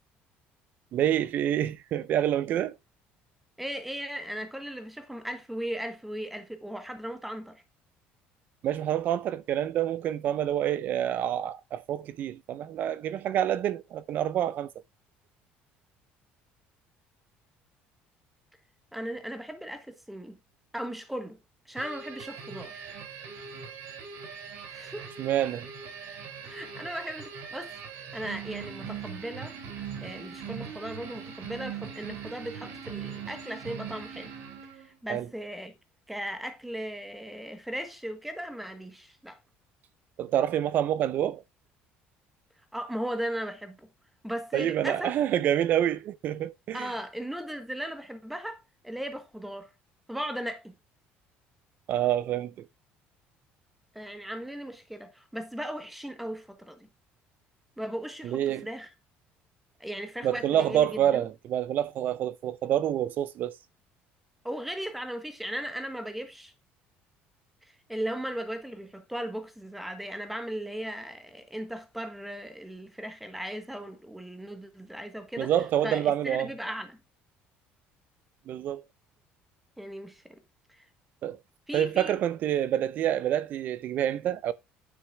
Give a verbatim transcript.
ليه؟ في ايه؟ في اغلى من كده؟ ايه ايه، انا كل اللي بشوفهم الف وي الف وي الف، وهو حضرموت عنتر. ماشي، حضرتك عنتر الكلام ده ممكن، فاهم اللي هو ايه، آه، افراد كتير، فاهم، احنا جايبين حاجه على قدنا، احنا كنا اربعه خمسه. انا انا بحب الاكل الصيني، او مش كله، عشان انا ما بحبش الخضار. اشمعنى؟ انا ما بحبش. بص، انا يعني متقبله، آه، مش كل الخضار برضه متقبله الخض... ان الخضار بيتحط في الاكل عشان يبقى طعمه حلو. حلو. بس آه، كاكل آه، فريش وكده معليش، لا. طب تعرفي مطعم موكان دو؟ اه، ما هو ده اللي انا بحبه، بس طيب للاسف. انا جميل قوي. اه، النودلز اللي انا بحبها اللي هي بالخضار، فبقعد انقي. اه فهمت. يعني عاملين لي مشكله، بس بقى وحشين قوي الفتره دي، ما بقوش يحطوا ليه؟ فراخ. يعني الفراخ بقت بقت كلها قليله خضار جدا. فعلا، بقت كلها خضار خضار وصوص بس. وغليت على ما فيش. يعني انا انا ما بجيبش اللي هم الوجبات اللي بيحطوها البوكسز العاديه. انا بعمل اللي هي انت اختار الفراخ اللي عايزها وال- والنودلز اللي عايزها وكده، بالظبط، هو ده اللي بعمله فالسعر اه. بيبقى اعلى. بالظبط. يعني مش في طيب فاكر في كنت بدأتي بدأتي تجيبيها امتى؟ او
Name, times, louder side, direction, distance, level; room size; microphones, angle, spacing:
voice 1, 0.9-2.8 8.6-14.7 25.2-25.7 35.1-35.3 40.2-41.4 44.5-46.9 51.9-52.6 58.2-58.7 60.2-63.6 75.4-76.5 78.5-78.8 81.2-81.4 81.7-84.5, right 11 dB, 50° right, 0.7 m, -27 dB
voice 2, 3.6-7.6 18.9-20.4 20.7-21.4 21.7-22.8 24.7-25.2 26.5-27.7 28.1-29.6 30.0-34.3 34.7-35.8 36.1-39.4 42.7-43.9 44.2-45.1 46.7-49.7 50.1-50.8 53.9-56.9 57.8-58.9 59.8-61.2 64.4-66.5 67.6-75.5 75.8-77.0 79.8-80.4 80.7-80.8 81.7-82.2, equal, 5° right, 1.3 m, -37 dB
sound 1, 21.8-34.9, right 7 dB, 75° right, 3.9 m, -41 dB
9.8 x 6.1 x 3.5 m
cardioid pair, 150°, 4 cm